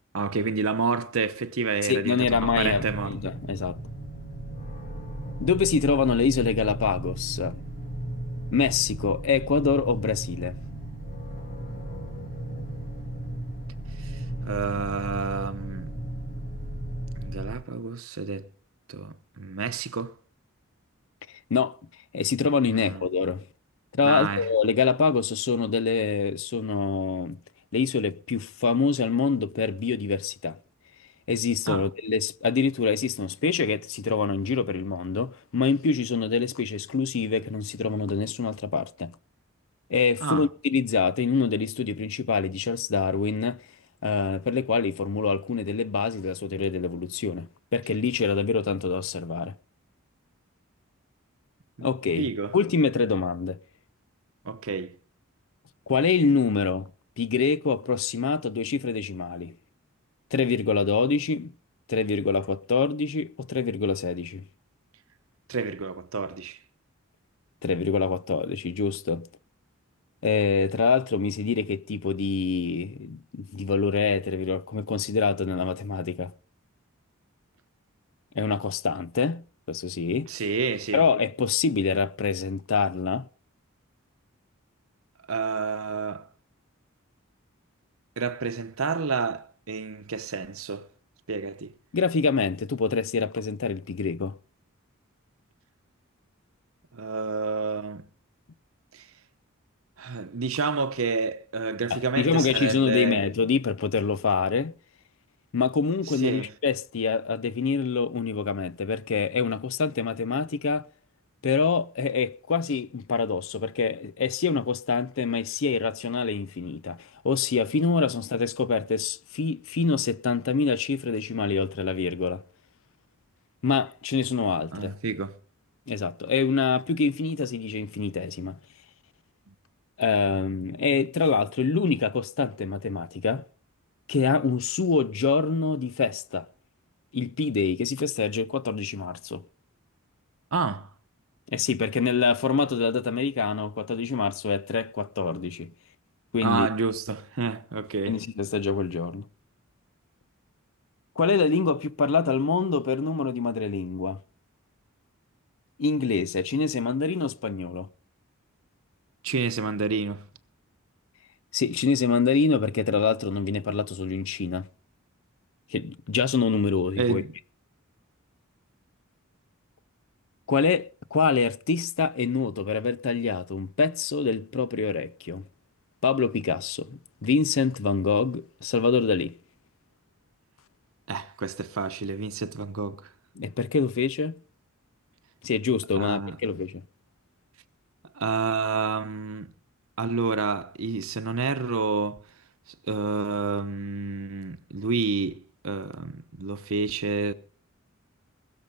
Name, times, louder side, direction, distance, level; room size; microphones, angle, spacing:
voice 1, 0.1-3.1 14.0-15.9 17.2-18.5 18.9-20.2 22.7-23.1 24.0-24.5 31.7-31.9 40.2-40.5 52.2-52.6 54.4-55.0 65.5-66.6 80.3-81.0 85.3-86.2 88.2-90.9 91.3-91.7 96.9-98.1 98.9-99.0 100.0-103.2 106.2-106.5 124.7-125.4 140.5-140.9 146.4-148.2 159.2-160.3 167.0-167.3 181.1-183.0 186.0-186.4 188.2-189.5 190.0-192.2 192.9-197.3, right 4 dB, 90° right, 0.9 m, -29 dB
voice 2, 1.9-3.8 5.4-7.6 8.5-10.6 21.5-21.8 22.1-23.4 23.9-27.4 27.7-30.6 31.3-39.1 39.9-43.6 44.0-49.6 51.8-53.6 55.9-56.9 57.2-59.5 60.3-61.5 61.9-64.4 67.6-69.3 70.2-76.3 78.3-80.3 80.9-83.3 91.9-94.4 101.9-104.7 105.5-110.8 111.4-117.0 117.2-122.4 123.6-125.0 125.9-128.6 130.0-133.4 134.1-136.5 137.1-139.4 141.5-145.7 146.3-146.7 148.1-149.2 151.2-154.2 155.8-157.9 161.5-164.7 165.7-167.2 170.5-175.4 176.0-179.3 183.4-184.3 185.4-186.8, left 5 dB, 70° left, 0.5 m, -25 dB
sound 1, 2.2-17.5, right 1 dB, 40° left, 3.3 m, -35 dB
20.5 x 7.0 x 5.4 m
head